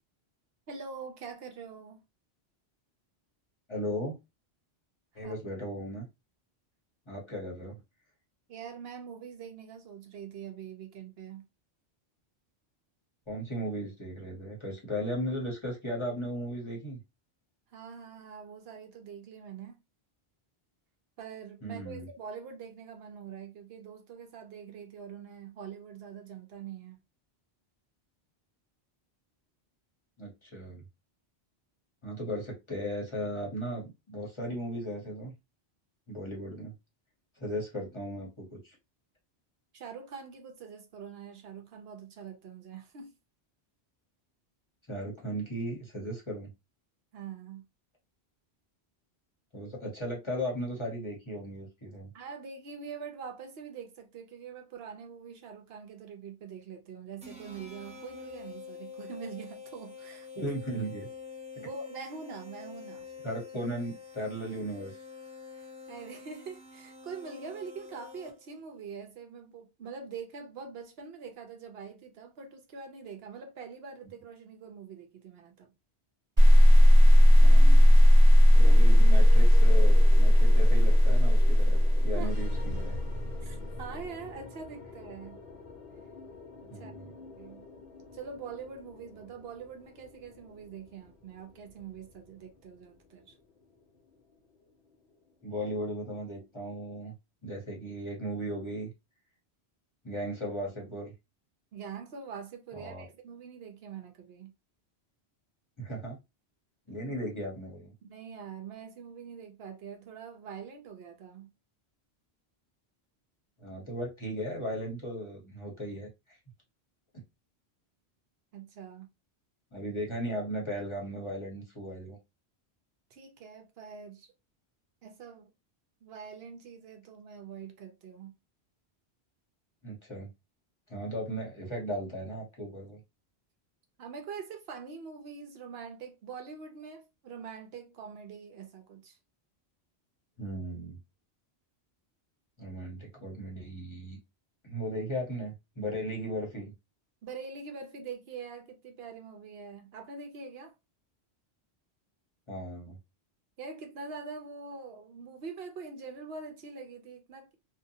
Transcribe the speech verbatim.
Hello, क्या कर रहे हो? हेलो। नहीं, हाँ। बस बैठा हुआ हूँ मैं। आप क्या कर रहे हो? यार, मैं मूवीज देखने का सोच रही थी अभी वीकेंड पे। कौन सी मूवीज देख रहे थे? पहले पहले हमने जो डिस्कस किया था, आपने वो मूवीज देखी? हाँ हाँ हाँ, वो सारी तो देख ली मैंने। पर मेरे को हम्म। ऐसे बॉलीवुड देखने का मन हो रहा है क्योंकि दोस्तों के साथ देख रही थी और उन्हें हॉलीवुड ज्यादा जमता नहीं है। अच्छा। हाँ, तो कर सकते हैं ऐसा। आप ना, बहुत सारी मूवीज ऐसे तो बॉलीवुड में सजेस्ट करता हूँ मैं आपको कुछ। शाहरुख खान की कुछ सजेस्ट करो ना यार, शाहरुख खान बहुत अच्छा लगता है मुझे। शाहरुख खान की सजेस्ट करूँ? हाँ। तो उस- अच्छा लगता है तो आपने तो सारी देखी होंगी उसकी फिर। हाँ, देखी भी है बट वापस से भी देख सकती हूँ क्योंकि मैं पुराने मूवी शाहरुख खान के तो रिपीट पे देख लेती हूँ। जैसे कोई मिल गया, कोई मिल गया नहीं, सॉरी, कोई मिल गया तो मिल गए। वो मैं हूं ना, मैं हूं ना। Shahrukh Conan parallel universe. अरे कोई मिल गया मैं, लेकिन काफी अच्छी मूवी है ऐसे। मैं वो- मतलब देखा बहुत बचपन में देखा था जब आई थी तब, बट उसके बाद नहीं देखा। मतलब पहली बार ऋतिक रोशन की कोई मूवी देखी थी मैंने तब। हाँ, वो भी मैट्रिक्स मैट्रिक्स जैसा ही लगता है ना, उसकी तरह, कियानू रीव्स की तरह। हाँ यार, अच्छा दिखता है। अच्छा हम्म। है। चलो बॉलीवुड मूवीज बताओ। बॉलीवुड में कैसी कैसी मूवीज देखी हैं आपने? आप कैसी मूवीज देखते हो ज्यादातर? बॉलीवुड में तो मैं देखता हूँ, जैसे कि एक मूवी हो गई, gangs of Wasseypur. Gangs of Wasseypur? यार, और ऐसी मूवी नहीं देखी है मैंने कभी। ये नहीं देखी आपने कभी? नहीं यार, मैं ऐसी मूवी नहीं देख पाती यार, थोड़ा वायलेंट हो गया था। हाँ, तो बट ठीक है, वायलेंट तो होता ही है। अच्छा। अभी देखा नहीं आपने पहलगाम में वायलेंस हुआ जो? ठीक है, पर ऐसा वायलेंट चीज है तो मैं अवॉइड करती हूँ। अच्छा। हाँ, तो अपने इफेक्ट डालता है ना आपके ऊपर वो। हाँ, मेरे को ऐसे फनी मूवीज, रोमांटिक, बॉलीवुड में रोमांटिक कॉमेडी ऐसा कुछ। हम्म। रोमांटिक कॉमेडी, वो देखी आपने, बरेली की बर्फी? बरेली की बर्फी देखी है यार, कितनी प्यारी मूवी है। आपने देखी है क्या? हाँ। यार कितना ज्यादा वो मूवी मेरे को इन जनरल बहुत अच्छी लगी थी। इतना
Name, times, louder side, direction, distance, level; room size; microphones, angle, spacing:
voice 1, 0.7-2.0 5.2-5.3 8.5-11.4 17.7-19.8 21.2-27.0 39.7-43.1 47.1-47.6 52.1-60.5 61.6-63.1 65.5-75.7 82.1-82.3 83.4-85.4 86.7-86.9 87.4-87.7 88.1-93.4 101.7-104.5 108.0-111.5 118.5-119.1 123.1-124.3 125.0-125.5 126.0-128.3 134.0-139.2 147.2-150.7 153.6-157.6, right 6 dB, 70° right, 0.8 m, -44 dB
voice 2, 3.7-4.2 5.1-6.0 7.1-7.8 13.3-17.0 21.6-22.1 30.2-30.8 32.0-35.3 36.1-36.7 37.4-38.7 44.9-46.5 49.5-52.1 60.4-61.1 63.2-65.0 77.4-77.9 78.6-83.0 86.7-87.1 95.4-97.1 97.4-98.9 100.0-101.1 102.7-103.1 105.8-106.2 106.9-107.9 113.6-116.4 119.7-122.2 129.8-130.3 130.9-133.0 140.4-141.0 142.6-144.2 144.6-146.7 152.5-153.0, equal, 30° left, 0.9 m, -36 dB
sound 1, 57.2-68.6, left 5 dB, 10° right, 0.5 m, -47 dB
sound 2, 76.4-83.5, equal, 30° right, 1.2 m, -17 dB
sound 3, 78.5-96.9, left 4 dB, 65° left, 0.8 m, -48 dB
2.6 x 2.2 x 2.6 m
omnidirectional pair, 1.1 m